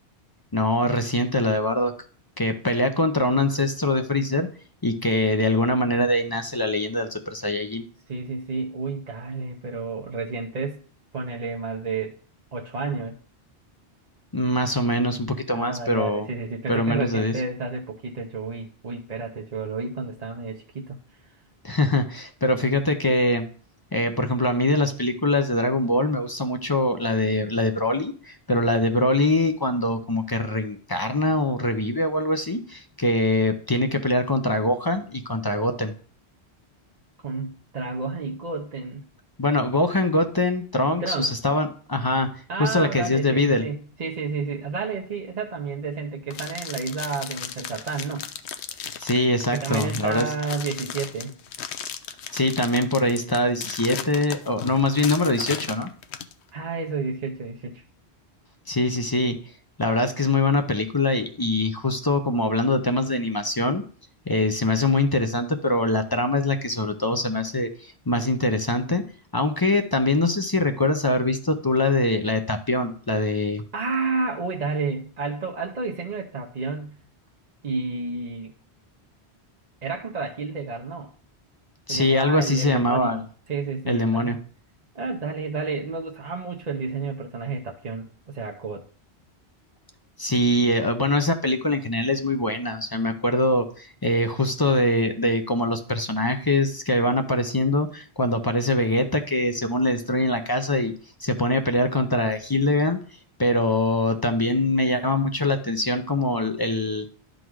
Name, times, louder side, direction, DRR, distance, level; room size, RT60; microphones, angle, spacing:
voice 1, 0.5-1.9 2.4-4.5 4.8-7.8 14.3-16.3 16.7-17.3 21.6-23.5 23.9-35.9 39.4-42.3 42.6-43.6 49.0-50.3 52.3-55.9 58.7-59.4 59.8-63.8 64.3-69.0 69.3-73.6 81.9-83.2 83.9-84.4 90.2-100.9 101.2-103.0 103.4-107.1, left 1 dB, 25° left, 7 dB, 0.6 m, -23 dB
voice 2, 8.1-10.8 11.1-12.2 12.5-13.2 15.5-21.0 37.2-39.1 40.9-41.3 42.5-48.3 49.5-51.3 56.5-57.8 73.7-77.0 77.6-78.5 79.8-81.1 81.9-83.2 83.5-84.4 84.9-88.8, right 4 dB, 45° right, 0 dB, 0.7 m, -30 dB
sound 1, 46.3-56.3, left 8 dB, 80° left, 0.9 m, -36 dB
11.5 x 4.0 x 4.7 m, 0.43 s
omnidirectional pair, 1.1 m